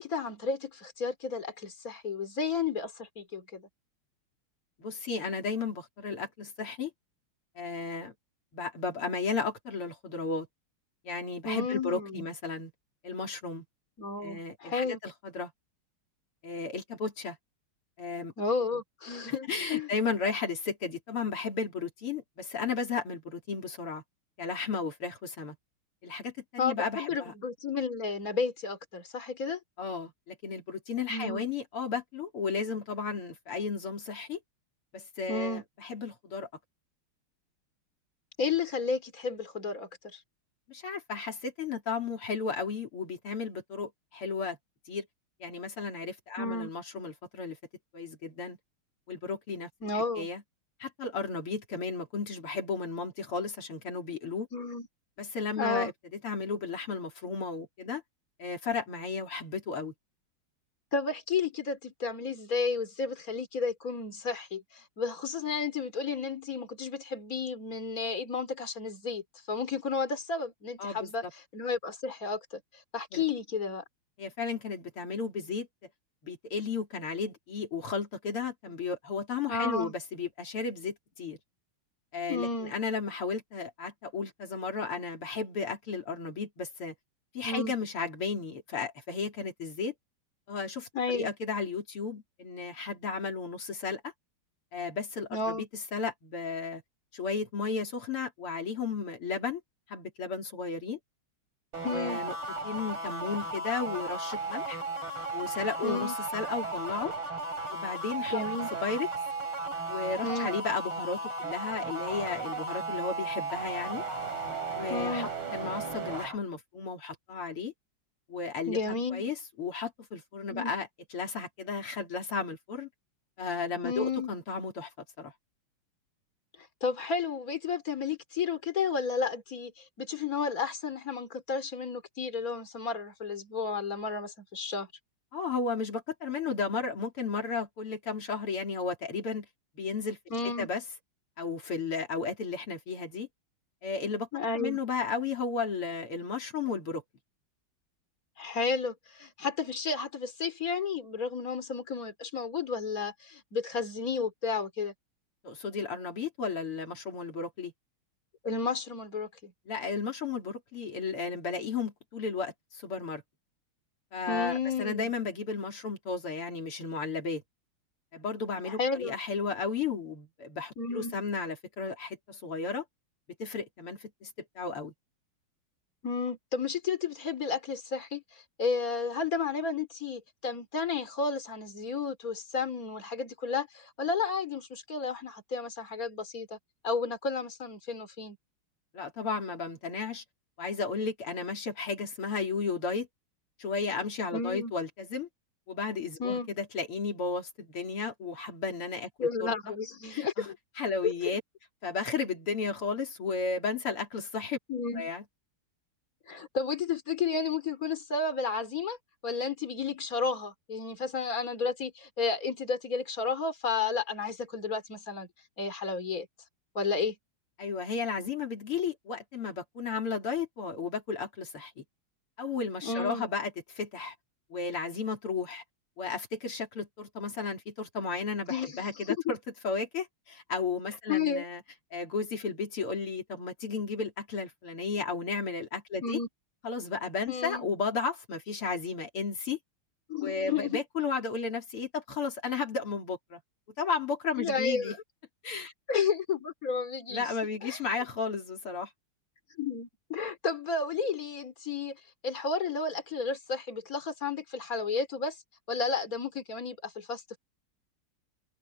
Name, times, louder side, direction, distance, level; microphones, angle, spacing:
voice 1, 0.0-3.7 11.4-12.2 14.0-15.0 18.4-19.9 26.6-29.6 31.1-31.4 35.3-35.6 38.4-40.2 46.4-46.7 49.8-50.3 54.5-54.9 55.6-55.9 60.9-71.2 71.5-72.6 72.9-73.8 79.5-79.9 82.3-82.7 87.4-87.7 90.9-91.3 95.3-95.6 101.8-102.2 105.8-106.1 108.3-108.7 110.2-110.5 114.9-115.3 118.7-119.3 120.5-120.7 123.8-124.3 126.8-134.9 140.3-140.7 144.3-144.8 148.4-154.9 158.4-159.5 164.3-165.1 168.7-169.2 170.8-171.1 176.0-178.2 178.6-186.6 186.8-188.4 194.3-194.7 196.2-196.5 199.2-200.6 201.0-201.4 204.7-205.1 206.3-209.0 209.2-215.3 215.6-216.3 216.8-217.2 222.8-223.3 228.5-228.8 229.3-229.4 231.1-231.4 236.0-236.3 237.3-237.7 240.1-240.8 244.4-245.0 245.9-247.3 247.6-247.8 249.6-255.4 255.7-257.4, left 5 dB, 40° left, 3.7 m, -32 dB
voice 2, 4.8-6.9 7.6-8.1 8.5-10.5 11.1-12.7 13.0-13.6 14.2-15.5 16.4-17.4 18.0-18.3 19.3-24.0 24.4-25.6 26.0-27.3 29.8-34.4 34.9-36.5 40.7-44.6 44.9-45.1 45.4-47.6 47.9-48.6 49.1-50.4 50.8-54.5 55.2-58.0 58.4-59.9 70.8-71.1 73.1-73.2 74.2-75.7 76.2-81.4 82.1-86.9 87.3-89.9 90.5-94.1 94.7-96.8 97.1-99.6 99.9-101.0 101.9-102.4 102.6-104.8 105.3-107.1 107.7-108.4 108.7-109.1 109.9-114.0 114.7-117.7 118.3-120.9 121.1-122.9 123.4-124.9 125.2-125.3 135.3-139.5 139.8-140.2 140.4-140.8 141.4-143.3 143.8-144.3 144.5-147.0 155.4-157.7 159.7-163.2 164.1-167.4 168.1-172.8 173.4-174.3 174.6-174.9 188.9-190.2 190.6-193.1 193.6-195.3 195.7-199.5 200.1-200.5 200.8-201.4 201.8-204.6 204.9-205.2 217.6-221.8 222.4-224.1 224.5-225.6 226.0-229.4 229.6-231.6 231.9-236.2 236.6-239.6 240.2-243.4 243.8-245.0 245.4-245.7 247.1-248.9, left 5 dB, 85° left, 4.0 m, -34 dB
sound 1, 101.7-116.4, right 3 dB, 70° right, 5.3 m, -35 dB
omnidirectional pair, 2.4 m